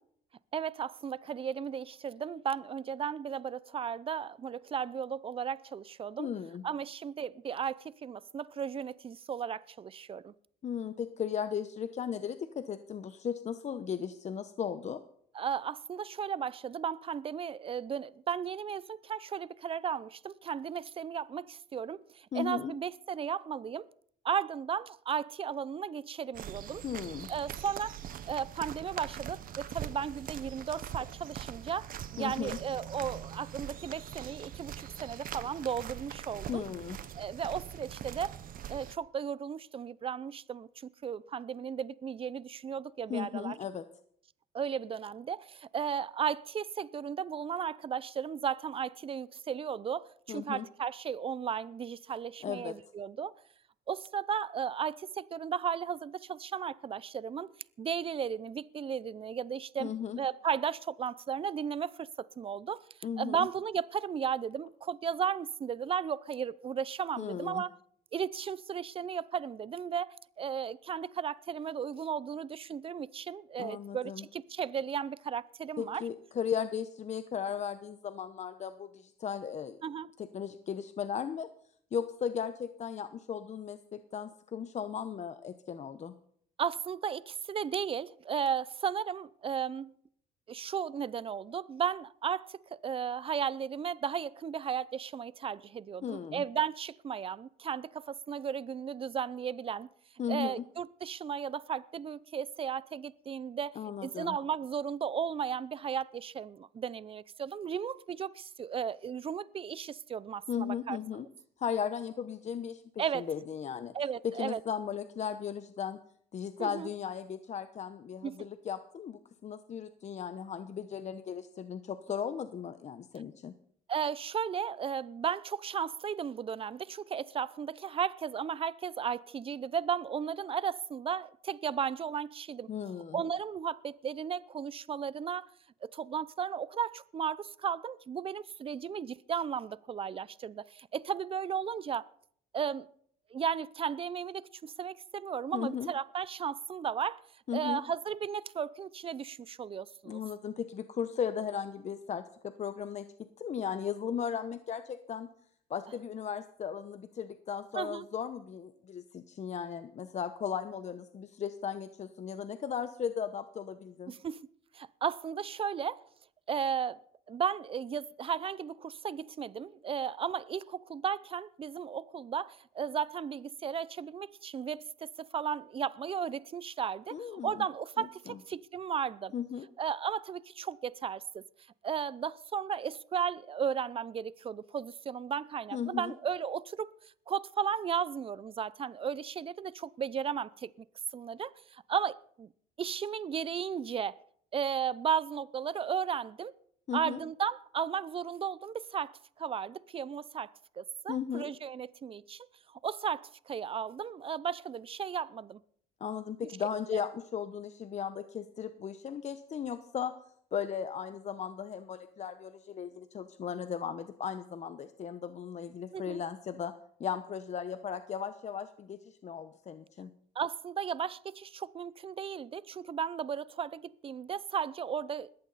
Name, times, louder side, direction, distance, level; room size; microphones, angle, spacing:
voice 1, 0.5-6.3 6.6-10.3 15.3-23.9 24.2-26.8 27.3-28.0 28.3-31.9 32.1-36.6 37.2-38.4 38.7-43.6 44.5-53.3 53.9-57.5 57.8-62.1 62.4-62.8 63.2-67.7 68.1-76.0 79.8-80.1 86.6-89.9 90.5-99.9 100.3-103.7 104.0-111.0 113.0-113.3 113.9-114.6 116.6-116.9 118.2-118.4 123.9-132.7 133.1-135.5 135.9-142.1 142.5-142.9 143.3-147.2 147.5-150.2 157.7-158.1 164.1-164.5 164.7-166.0 166.5-167.0 167.3-179.3 179.8-181.4 181.8-186.9 187.3-190.7 191.1-192.5 192.8-194.2 194.5-196.5 196.9-205.6 206.4-206.5 206.9-207.0 215.9-216.2 220.4-225.3, right 7 dB, 35° right, 0.6 m, -35 dB
voice 2, 6.2-6.6 10.6-15.0 22.3-22.7 26.8-27.3 32.2-32.6 36.5-37.0 43.1-43.8 50.3-50.7 52.4-52.7 59.8-60.2 63.0-63.5 67.2-67.6 73.6-74.2 75.8-79.8 80.2-81.5 81.9-86.1 96.0-96.4 100.2-100.6 103.7-104.4 110.5-111.3 111.6-113.9 114.2-116.0 116.3-123.5 132.7-133.2 145.5-145.9 147.5-147.8 150.0-155.3 155.7-164.1 177.1-177.6 178.0-178.4 179.3-179.7 185.7-186.1 196.9-197.2 201.1-201.5 206.0-210.1 210.5-216.7 217.0-220.1, left 8 dB, 45° left, 1.0 m, -36 dB
sound 1, 26.3-39.0, right 10 dB, 55° right, 1.2 m, -43 dB
20.5 x 15.0 x 4.2 m
cardioid pair, 110°, 17 cm